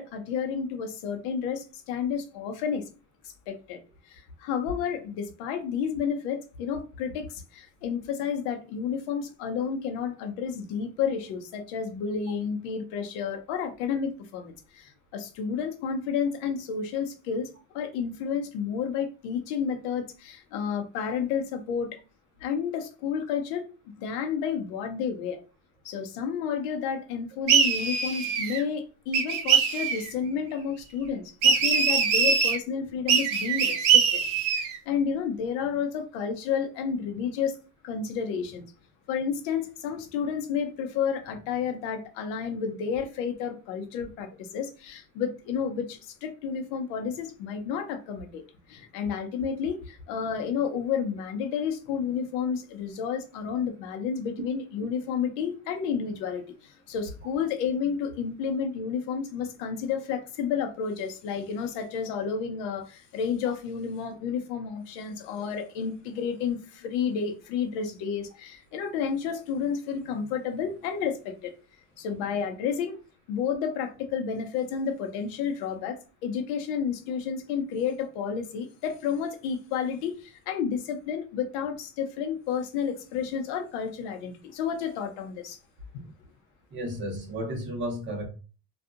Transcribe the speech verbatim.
adhering to a certain dress standard is often ex- expected. However, despite these benefits, you know, critics emphasize that uniforms alone cannot address deeper issues such as bullying, peer pressure, or academic performance. A student's confidence and social skills are influenced more by teaching methods, uh, parental support, and the school culture than by what they wear. So, some argue that enforcing uniforms may even foster resentment among students who feel that their personal freedom is being restricted. And you know, there are also cultural and religious considerations. For instance, some students may prefer attire that align with their faith or cultural practices, with you know which strict uniform policies might not accommodate. And ultimately, uh, you know, over mandatory school uniforms resolves around the balance between uniformity and individuality. So schools aiming to implement uniforms must consider flexible approaches, like you know, such as allowing a range of uniform uniform options or integrating free day free dress days, you know, to ensure students feel comfortable and respected. So by addressing both the practical benefits and the potential drawbacks, educational institutions can create a policy that promotes equality and discipline without stifling personal expressions or cultural identity. So what's your thought on this? Yes, yes, what is was correct.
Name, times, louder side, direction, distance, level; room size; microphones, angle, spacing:
voice 1, 0.0-2.8 3.5-3.8 4.1-17.5 17.7-22.0 22.4-25.4 25.8-37.6 37.8-38.7 39.1-48.4 48.7-71.5 72.0-73.0 73.3-85.6 85.9-86.1, left 7 dB, 80° left, 0.7 m, -31 dB
sound 1, 27.5-28.6 29.1-30.1 31.4-32.6 33.1-34.8, right 6 dB, 60° right, 0.8 m, -23 dB
voice 2, 86.7-88.2, equal, 35° right, 1.1 m, -33 dB
2.7 x 2.4 x 2.5 m
cardioid pair, 150°, 34 cm